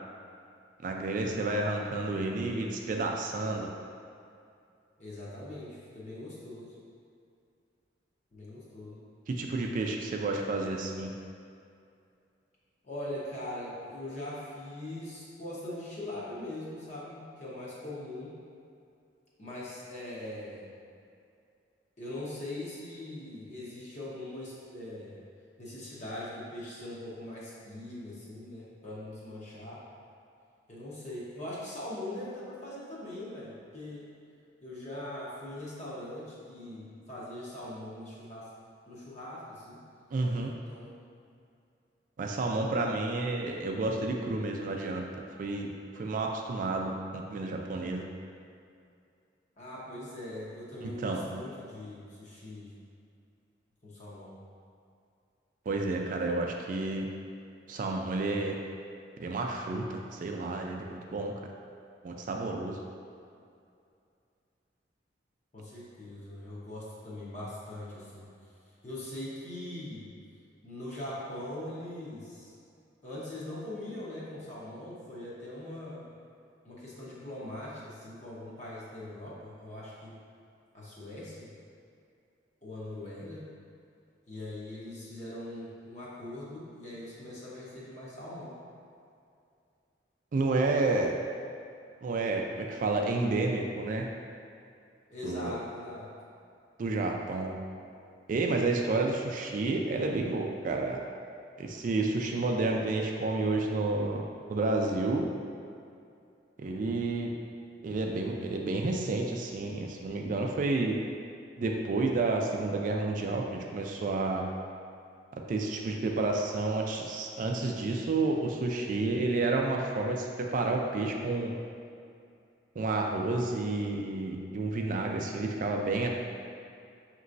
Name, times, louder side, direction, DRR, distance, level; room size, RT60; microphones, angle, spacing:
voice 1, 0.8-3.7 9.3-11.1 40.1-40.5 42.2-45.0 45.4-45.7 45.9-48.1 50.8-51.2 55.7-57.1 57.7-58.6 59.2-61.3 62.0-62.8 90.3-91.2 92.0-94.1 95.2-95.6 96.8-97.5 98.3-101.0 101.6-104.2 104.5-105.3 106.6-107.3 107.8-111.0 111.6-114.4 115.5-121.6 122.8-126.1, right 2 dB, 45° right, 1 dB, 0.3 m, -30 dB
voice 2, 5.0-6.7 8.3-9.0 12.8-18.4 19.4-20.7 22.0-25.2 25.6-29.8 30.7-34.1 34.6-38.5 38.9-39.8 40.7-40.9 49.6-52.8 53.8-54.3 65.5-68.3 68.8-70.1 70.6-72.5 73.0-76.1 76.6-80.1 80.7-81.5 82.6-83.5 84.3-88.6 95.1-96.1, left 1 dB, 40° left, -7 dB, 0.9 m, -41 dB
5.4 x 3.0 x 2.6 m, 2.4 s
head